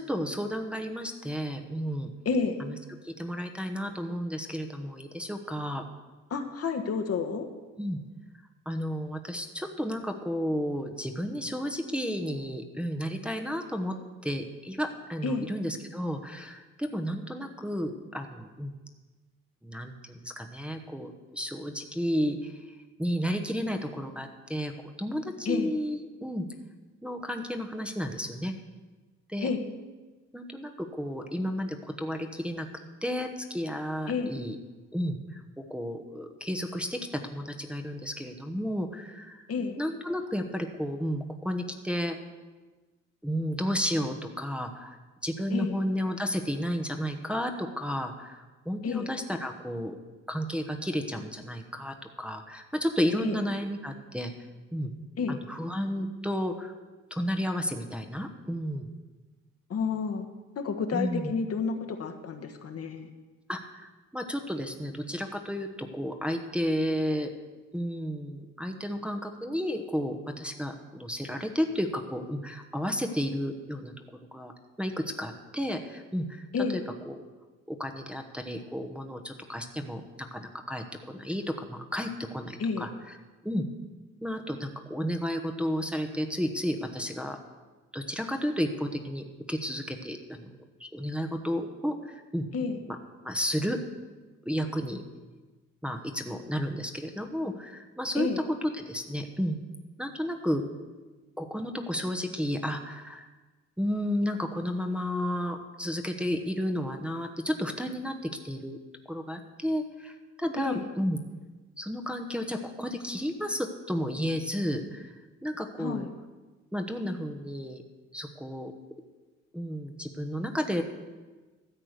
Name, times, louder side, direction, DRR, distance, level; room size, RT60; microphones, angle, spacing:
voice 1, 0.0-2.1 2.6-2.8 3.0-5.9 7.8-8.0 8.7-14.0 14.2-18.7 19.6-22.6 23.0-24.7 25.0-26.5 27.0-28.5 29.3-29.5 30.3-32.7 33.0-34.6 34.9-35.4 35.7-39.5 39.8-42.2 43.2-45.0 45.2-50.0 50.3-54.3 54.7-54.9 55.5-56.7 57.1-58.9 60.9-61.3 63.5-67.3 67.7-73.9 74.3-74.5 74.8-76.4 77.1-77.2 77.7-82.9 83.4-83.7 84.2-87.4 87.9-90.5 90.8-92.5 93.2-93.8 94.4-95.0 95.8-99.6 100.0-100.7 101.4-103.3 103.8-108.8 109.1-111.2 111.8-115.1 115.4-116.1 116.7-117.8 118.1-118.7 119.5-120.8, equal, 5° right, 3 dB, 1.1 m, -32 dB
voice 2, 2.2-2.6 6.3-7.4 15.2-15.5 25.4-25.7 29.4-29.6 34.1-34.3 39.5-39.8 45.5-45.8 48.8-49.1 53.2-53.4 55.2-55.4 59.7-60.3 60.5-63.1 76.5-76.8 82.6-82.9 92.5-92.8 98.1-98.4 110.6-110.9 115.8-116.1, left 5 dB, 55° left, 5 dB, 1.4 m, -30 dB
13.5 x 7.7 x 6.6 m, 1.3 s
cardioid pair, 90°, 30 cm